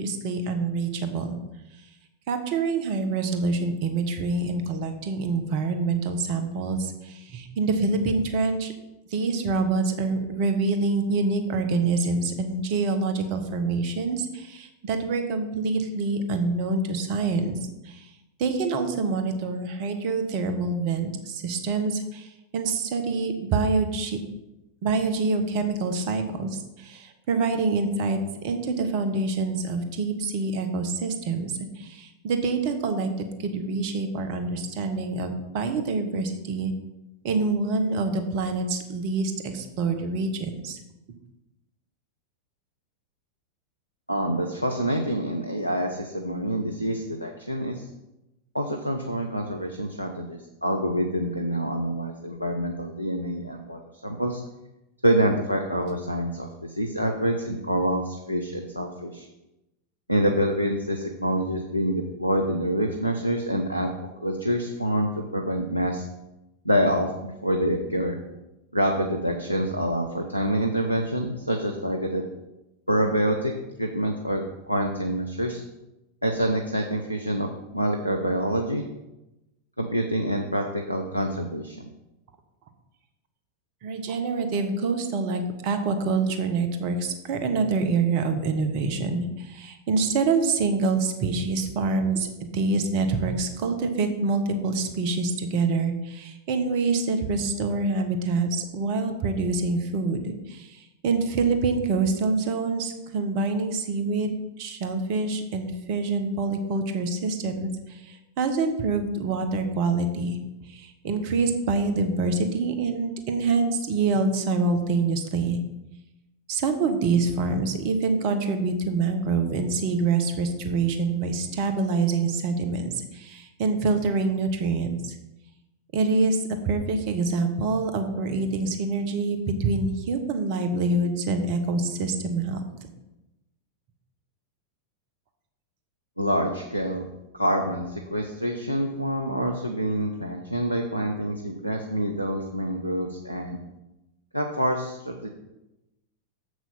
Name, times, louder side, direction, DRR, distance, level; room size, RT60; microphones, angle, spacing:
voice 1, 0.0-1.4 2.3-8.7 9.1-17.6 17.8-18.1 18.4-22.3 22.5-24.2 24.8-36.7 37.2-40.8 83.8-110.4 110.7-115.6 116.5-125.1 125.9-132.6, right 3 dB, 45° right, 7 dB, 1.1 m, -26 dB
voice 2, 44.1-47.9 48.5-54.4 55.0-59.3 60.1-63.9 64.2-66.1 66.6-68.2 68.7-72.3 72.9-73.5 73.8-75.6 76.2-78.8 79.8-81.9 136.2-137.0 137.3-143.6 144.3-145.3, equal, 90° left, 4 dB, 0.7 m, -26 dB
7.5 x 6.3 x 5.5 m, 0.96 s
figure-of-eight pair, 90°, 0 cm